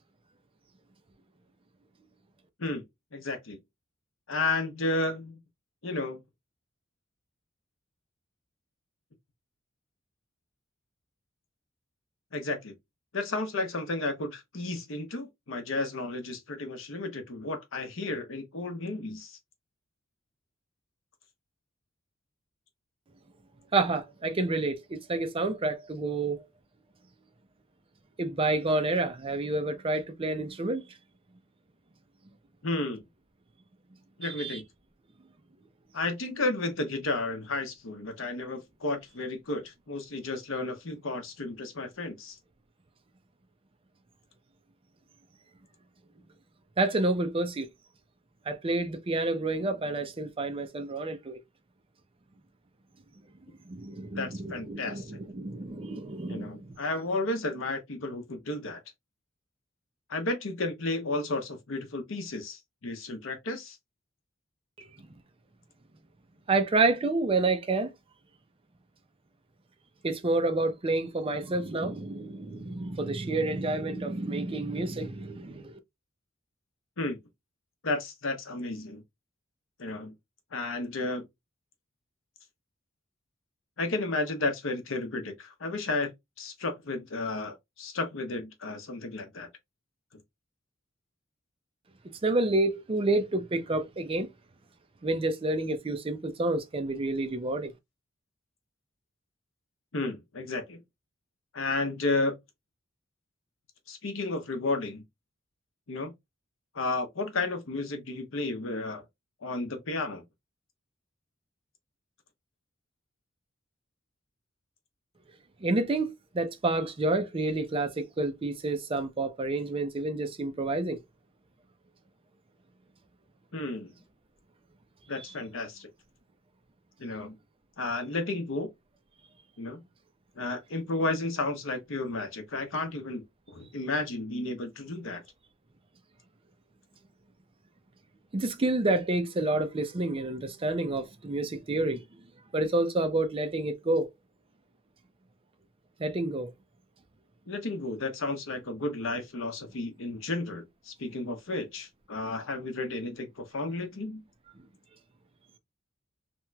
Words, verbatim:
Hmm, exactly. And, uh, you know, exactly. That sounds like something I could ease into. My jazz knowledge is pretty much limited to what I hear in old movies. Haha, I can relate. It's like a soundtrack to go a bygone era. Have you ever tried to play an instrument? Hmm, let me think. I tinkered with the guitar in high school, but I never got very good. Mostly just learn a few chords to impress my friends. That's a noble pursuit. I played the piano growing up and I still find myself drawn into it. That's fantastic. You know, I have always admired people who could do that. I bet you can play all sorts of beautiful pieces. Do you still practice? I try to when I can. It's more about playing for myself now, for the sheer enjoyment of making music. Hmm, that's that's amazing. You know, and uh, I can imagine that's very therapeutic. I wish I had struck with uh, stuck with it, uh, something like that. It's never late too late to pick up again when just learning a few simple songs can be really rewarding. Hmm, exactly. And uh, speaking of rewarding, you know, uh, what kind of music do you play uh, on the piano? Anything that sparks joy, really classical pieces, some pop arrangements, even just improvising. Hmm, that's fantastic. You know, uh, letting go. You know, uh, improvising sounds like pure magic. I can't even imagine being able to do that. It's a skill that takes a lot of listening and understanding of the music theory, but it's also about letting it go, letting go. Letting go. That sounds like a good life philosophy in general. Speaking of which, uh, have you read anything profound lately?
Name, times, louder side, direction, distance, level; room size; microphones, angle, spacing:
voice 1, 3.1-3.6 4.3-5.4 5.8-6.2 12.3-12.7 13.1-19.4 32.6-33.0 34.2-34.6 35.9-42.4 54.2-55.1 56.3-58.8 60.1-63.8 77.0-77.2 77.8-79.0 79.8-80.1 80.5-81.2 83.8-89.5 99.9-100.8 101.5-102.4 103.9-105.0 105.9-106.1 106.7-109.0 109.4-110.2 123.5-123.9 125.1-125.9 127.0-127.4 127.8-128.7 129.6-129.8 130.4-135.2 147.5-154.2, left 2 dB, 70° left, 0.8 m, -32 dB
voice 2, 23.7-26.4 28.2-30.8 34.2-34.6 46.8-47.7 48.5-51.4 53.7-56.7 66.5-67.9 70.0-75.7 92.2-94.3 95.0-97.7 115.6-121.0 138.3-142.0 142.5-144.1 146.0-146.5, right 2 dB, 30° right, 0.5 m, -29 dB
3.0 x 2.9 x 2.2 m
head